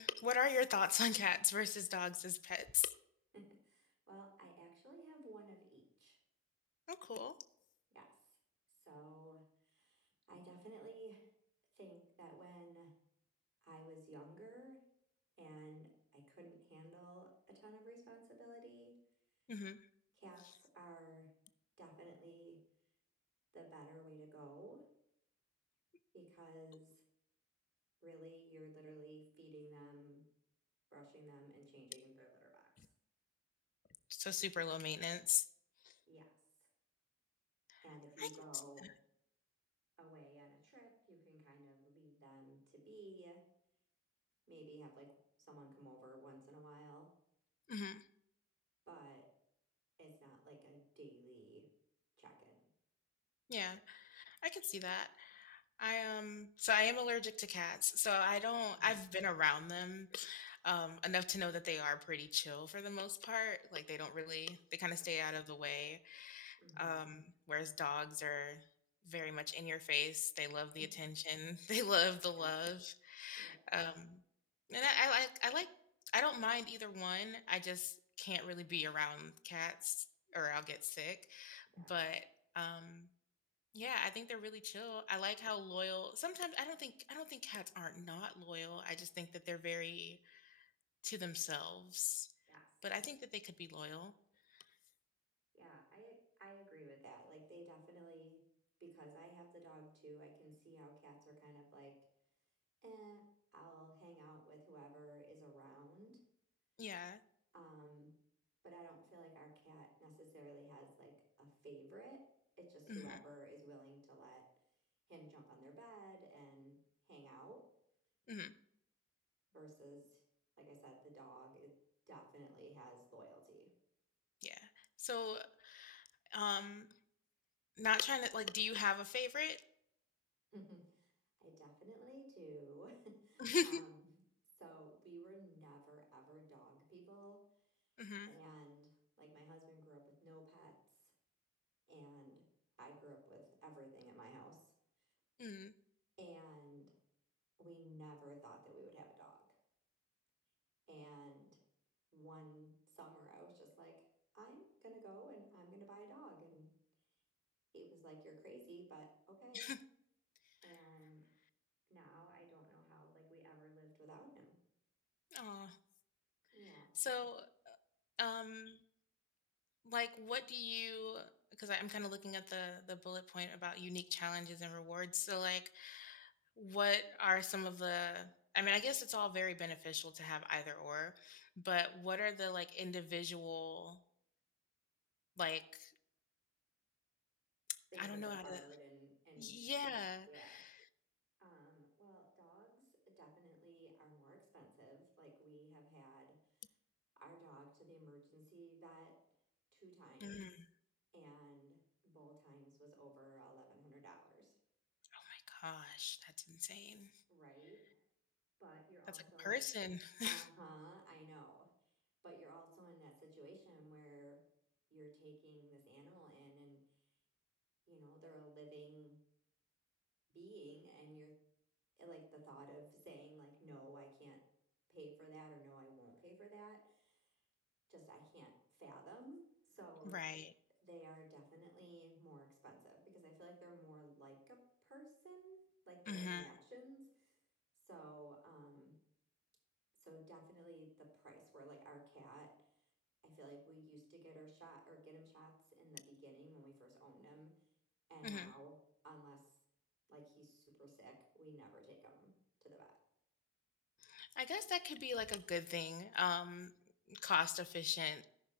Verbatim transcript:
What are your thoughts on cats versus dogs as pets? Well, I actually have one of each. Oh, cool. Yes. So I definitely think that when I was younger and I couldn't handle a ton of responsibility, Mhm. cats are definitely the better way to go because really you're literally feeding them, brushing them, and changing their litter box. So super low maintenance. Yes. And if I you can see go that. away on a trip, you can kind of leave them to be, maybe have like someone come over once in a while, Mhm. but it's not like a daily check-in. Yeah, I can see that. I, um so I am allergic to cats, so I don't Mhm. I've been around them, um, enough to know that they are pretty chill for the most part, like, they don't really they kinda stay out of the way, Mhm. um, whereas dogs are very much in your face, they love the attention, they love the Yep. love, Yep. um, and I I like I like I don't mind either one, I just can't really be around cats or I'll get sick, Yes. but, um yeah, I think they're really chill. I like how loyal sometimes I don't think I don't think cats aren't not loyal. I just think that they're very to themselves. But Yes. I think that they could be loyal. Yeah, I I agree with that. Like they definitely, because I have the dog too, I can see how cats are kind of like, eh, I'll hang out with whoever is around. Yeah. Um, but I don't feel like our cat necessarily has like a favorite. It's just Mhm. whoever is willing to let him jump on their bed and hang out Mhm. versus, like I said, the dog, it definitely has loyalty. Yeah. So, um, not trying to like, do you have a favorite? I definitely do. Um, so we were never ever dog people. Mhm. And like my husband grew up with no pets, and I grew up with everything at my house. Mhm. And we never thought that we would have a dog. And one summer, I was just like, I'm going to go and I'm going to buy a dog. And he was like, You're crazy, but okay. And now I don't know how like we ever lived without him. Aw. Yeah. So, uh, um like, what do you because I'm kinda looking at the the bullet point about unique challenges and rewards. So, like, what are some of the I mean, I guess it's all very beneficial to have either or, but what are the, like, individual, like I Things don't that know are how to hard and and Yeah. yeah. Um, well, dogs definitely are more expensive. Like we have had our dog to the emergency vet two times, Mhm. and both times was over eleven hundred dollars. Oh my gosh, that's insane. Right? But you're That's like a also, person. uh-huh, I know. But you're also in that situation where you're taking this animal in and, you know, they're a living being, and you're eh, like the thought of saying like no, I can't pay for that, or no, I won't pay for that, just I can't fathom. So Right. they are definitely more expensive because I feel like they're more like a person, like their Mhm. interactions. So um so definitely the price where like our cat, I feel like we used to get her shot or get him shots in the beginning when we first owned him, and Mhm. now unless like he's super sick, we never take him to the vet. I guess that could be, like, a good thing, um, cost efficient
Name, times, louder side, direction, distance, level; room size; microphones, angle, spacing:
voice 1, 0.0-2.9 6.9-7.3 19.5-19.8 34.1-35.5 35.8-35.9 37.7-37.8 38.2-38.3 38.8-38.9 47.7-48.1 53.5-68.6 69.0-74.2 74.7-75.7 76.1-80.0 80.3-82.3 82.5-83.1 83.7-90.7 91.0-92.3 92.8-94.1 94.5-94.6 106.8-107.2 112.9-113.2 118.3-118.5 124.4-126.0 126.3-126.9 127.8-129.6 133.4-133.8 138.0-138.3 145.4-145.7 159.5-159.8 160.6-160.7 165.3-165.8 167.0-167.8 168.2-168.8 169.8-171.3 171.6-184.0 185.4-185.9 188.0-188.6 189.4-190.7 200.2-200.7 205.1-207.1 209.1-210.4 230.0-230.5 236.1-236.5 248.2-248.5 254.0-256.7 257.1-258.2, left 7 dB, 40° left, 0.4 m, -40 dB
voice 2, 3.3-6.2 7.9-8.2 8.8-11.3 11.7-12.9 13.6-14.8 15.4-19.0 20.1-21.3 21.8-22.6 23.5-24.8 26.1-27.0 28.0-30.2 30.9-32.7 36.1-36.4 37.8-38.9 40.0-43.4 44.5-45.1 45.4-47.1 48.9-49.3 50.0-51.7 52.2-52.6 58.7-58.9 66.6-67.0 70.8-71.0 72.4-72.5 73.4-73.5 81.7-81.9 92.5-92.7 95.5-98.4 98.8-102.0 102.8-103.2 103.5-106.2 107.5-108.1 108.6-112.2 112.6-114.5 115.1-116.8 117.0-117.6 119.5-120.2 120.6-121.7 122.1-123.7 130.5-131.1 131.4-134.0 134.6-137.4 138.3-140.7 141.0-141.1 141.9-142.5 142.8-144.6 146.2-146.9 147.6-149.4 150.9-151.6 152.1-154.1 154.3-156.7 157.7-159.7 160.6-161.3 161.9-164.6 166.5-166.9 187.9-189.6 190.3-190.6 191.4-196.4 197.2-199.1 199.7-200.5 201.1-204.5 207.3-208.0 208.6-209.6 210.2-211.7 212.2-214.4 214.9-216.8 217.9-219.2 220.3-221.4 222.0-224.4 224.9-227.2 227.9-230.2 230.8-237.4 237.9-239.0 240.0-242.5 243.2-247.5 248.1-248.8 249.0-249.4 250.1-252.3 252.6-253.0, right 2 dB, 55° right, 3.3 m, -57 dB
13.5 x 5.5 x 4.5 m
head